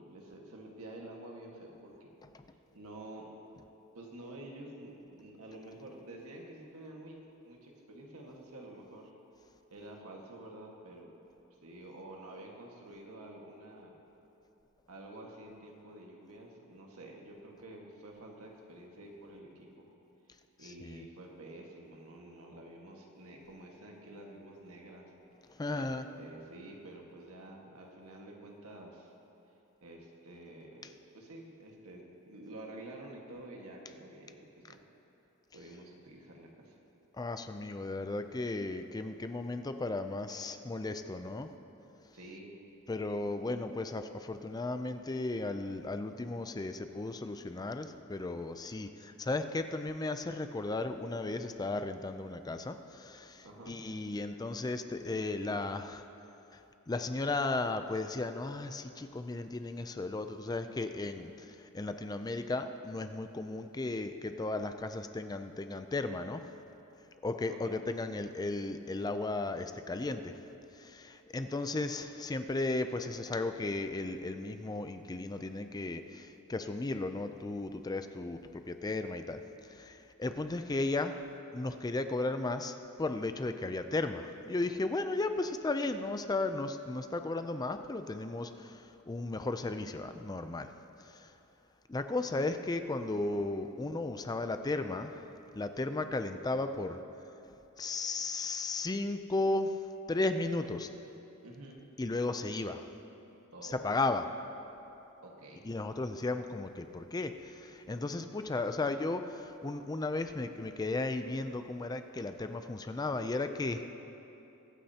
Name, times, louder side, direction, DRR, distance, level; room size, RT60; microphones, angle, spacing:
voice 1, 0.0-2.1 2.7-3.3 3.9-9.1 9.7-11.1 11.6-13.9 14.9-19.9 20.6-25.1 25.7-25.9 26.2-29.1 29.8-30.9 31.1-34.8 35.5-36.8 42.1-42.5 53.4-53.8 67.5-67.8 101.4-101.8 103.5-103.9 105.2-105.6, right 1 dB, 85° right, -1 dB, 1.7 m, -49 dB
voice 2, 20.6-21.1 25.5-26.0 37.1-41.5 42.9-56.0 56.5-56.6 56.9-66.4 67.2-70.4 70.7-81.2 81.5-90.7 91.0-91.3 91.9-95.3 95.5-97.0 97.8-99.8 100.1-100.9 102.0-102.9 103.6-104.3 105.6-113.9, left 2 dB, 20° left, 8 dB, 0.4 m, -35 dB
23.0 x 8.8 x 2.9 m, 3.0 s
head